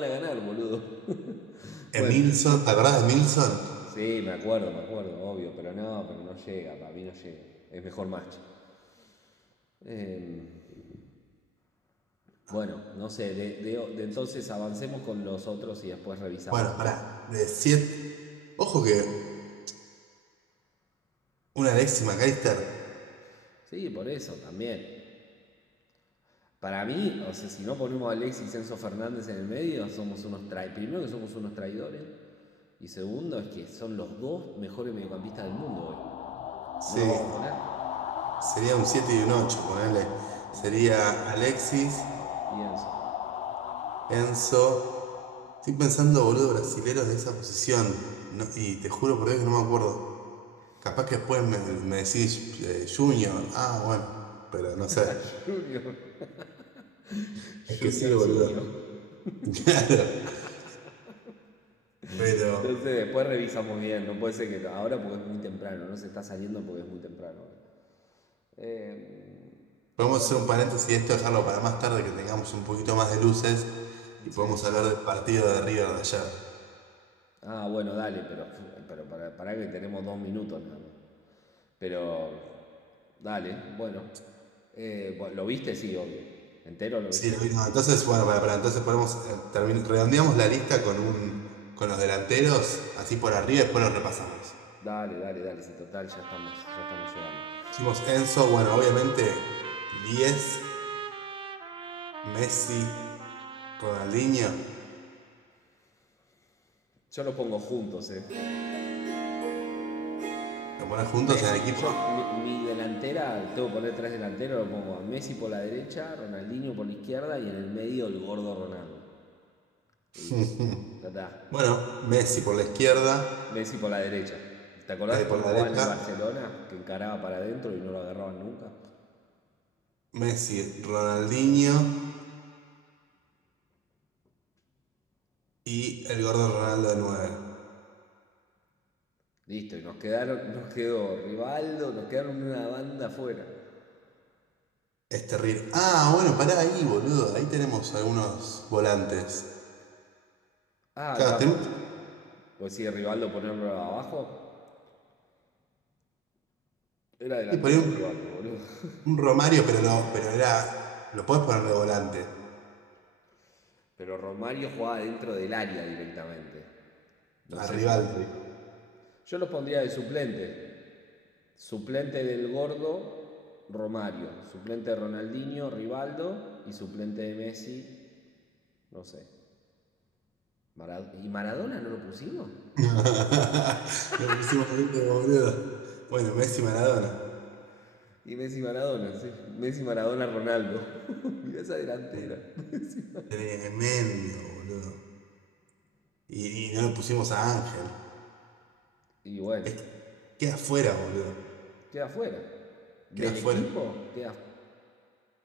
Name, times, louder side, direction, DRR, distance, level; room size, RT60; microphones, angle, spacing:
voice 1, 0.0-2.2 3.9-7.5 7.7-8.4 9.0-9.1 9.8-11.0 12.5-16.7 23.3-23.4 23.7-24.9 26.6-32.1 32.8-36.0 36.9-37.6 40.5-40.8 42.5-42.9 50.7-50.9 54.7-56.5 56.7-58.7 59.2-59.7 60.8-61.4 62.0-67.5 68.6-69.6 70.1-70.5 74.2-74.6 77.4-80.9 81.8-82.5 83.2-84.1 84.7-86.2 86.7-87.4 94.8-97.8 107.1-108.3 111.2-119.0 120.1-120.3 121.0-121.4 123.5-124.4 124.9-128.7 139.5-143.5 151.0-151.7 152.6-154.4 157.2-159.0 164.0-166.7 167.5-168.2 169.3-170.6 171.6-173.1 173.7-177.9 178.9-179.2 180.8-182.5 184.1-184.6 187.8-187.9 188.2-193.5 199.2-199.8 201.9-202.5 203.1-204.4, left 2 dB, 20° left, 5 dB, 1.3 m, -34 dB
voice 2, 1.9-3.6 16.5-17.0 17.3-17.9 18.6-19.1 21.6-22.7 36.8-37.2 38.4-42.1 44.1-44.8 45.6-48.0 48.3-50.0 50.8-54.1 54.5-55.1 57.7-58.5 59.5-60.5 62.2-62.7 70.0-73.7 74.2-76.4 87.1-91.4 91.8-94.5 97.7-99.4 99.9-100.6 102.2-102.9 103.8-104.6 110.8-111.9 120.1-120.8 121.5-123.3 125.1-125.9 130.1-131.9 135.7-137.4 145.1-149.4 151.2-151.5 157.5-157.9 159.1-160.8 161.1-162.3 167.5-168.2 182.8-185.6 186.1-187.2 192.2-192.3 193.3-195.0 196.3-197.9 199.7-199.8 200.4-201.3 203.2-203.6, right 10 dB, 80° right, 9 dB, 0.9 m, -25 dB
sound 1, 35.0-46.1, left 10 dB, 45° left, 0.4 m, -36 dB
sound 2, 96.1-104.5, right 6 dB, 30° right, 0.6 m, -38 dB
Harp, 108.2-115.6, right 4 dB, 45° right, 2.0 m, -36 dB
16.5 x 13.0 x 5.6 m, 2.4 s
cardioid pair, 110°, 17 cm